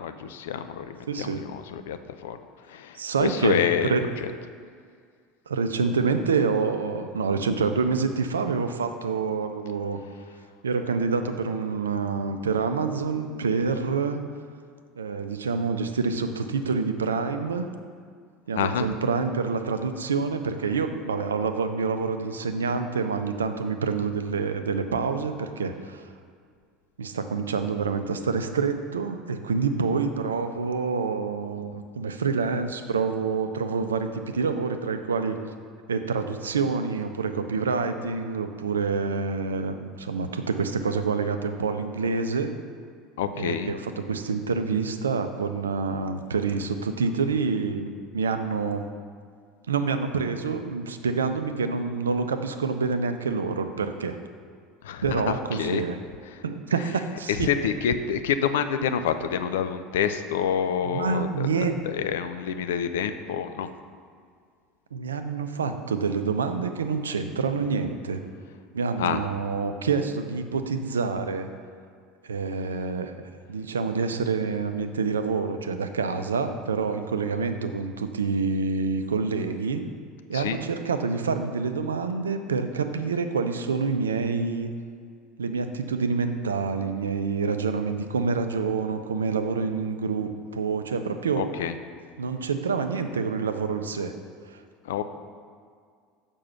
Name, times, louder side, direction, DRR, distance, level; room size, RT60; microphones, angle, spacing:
voice 1, 0.0-2.4 2.7-3.9 4.2-4.3 18.6-18.9 43.2-43.7 54.8-55.8 56.3-56.4 57.3-63.7 69.0-69.2 80.3-80.6 91.4-91.7 94.8-95.0, left 8 dB, 65° left, 9 dB, 0.4 m, -28 dB
voice 2, 1.1-1.4 2.9-4.0 5.5-10.0 10.6-14.2 15.0-17.7 18.5-26.0 27.0-35.4 35.9-42.5 43.3-48.9 49.7-54.2 55.0-56.0 56.4-57.5 60.8-61.8 64.9-68.2 68.7-71.5 72.2-73.1 73.5-79.8 80.3-84.7 85.4-91.5 92.2-94.1 94.5-94.6, right 5 dB, 75° right, 8 dB, 0.5 m, -27 dB
6.7 x 5.3 x 5.7 m, 2.1 s
figure-of-eight pair, 70°, 0 cm